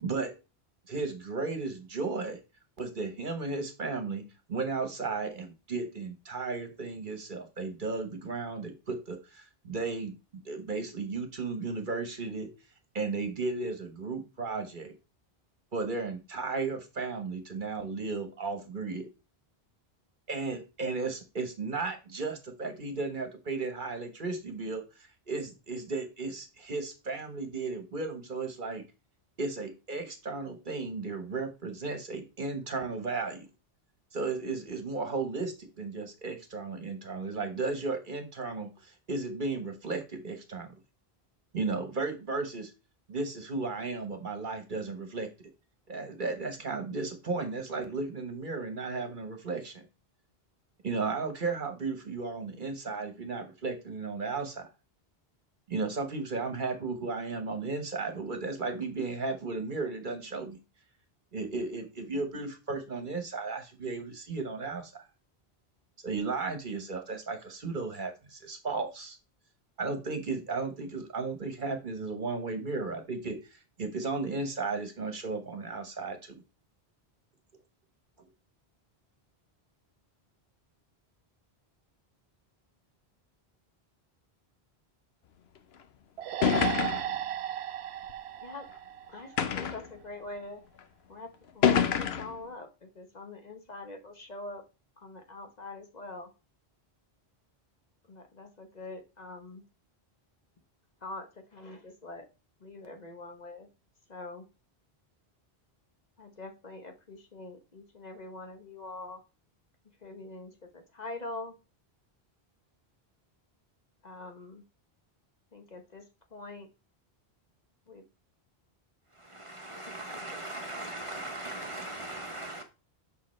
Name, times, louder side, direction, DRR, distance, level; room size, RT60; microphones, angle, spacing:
voice 1, 0.0-0.3 0.9-2.4 2.8-4.2 4.5-10.1 10.4-12.5 12.9-14.9 15.7-19.1 20.3-28.8 29.4-33.5 34.1-40.7 41.5-42.7 43.1-45.5 45.9-49.8 50.8-54.7 55.7-60.6 61.3-65.0 66.0-69.2 69.8-76.3, right 3 dB, 55° right, 6 dB, 1.2 m, -34 dB
sound 1, 85.8-85.9 86.4-87.2 88.1-88.2 89.4-89.9 90.8-90.9 91.6-92.4, left 8 dB, 80° left, 0.9 m, -26 dB
sound 2, 86.2-89.6, right 11 dB, 90° right, 0.9 m, -35 dB
voice 2, 89.1-90.6 91.1-94.6 95.0-96.3 98.1-99.6 101.0-101.3 101.5-102.2 102.6-103.7 104.1-104.4 106.2-109.2 110.0-111.5 114.0-114.6 115.5-116.0 116.3-116.7 117.9-118.0 119.9-120.2, left 2 dB, 45° left, 5 dB, 1.0 m, -44 dB
voice 3, 119.1-122.6, right 1 dB, 35° right, 4 dB, 0.9 m, -39 dB
6.5 x 5.7 x 3.1 m, 0.29 s
omnidirectional pair, 1.1 m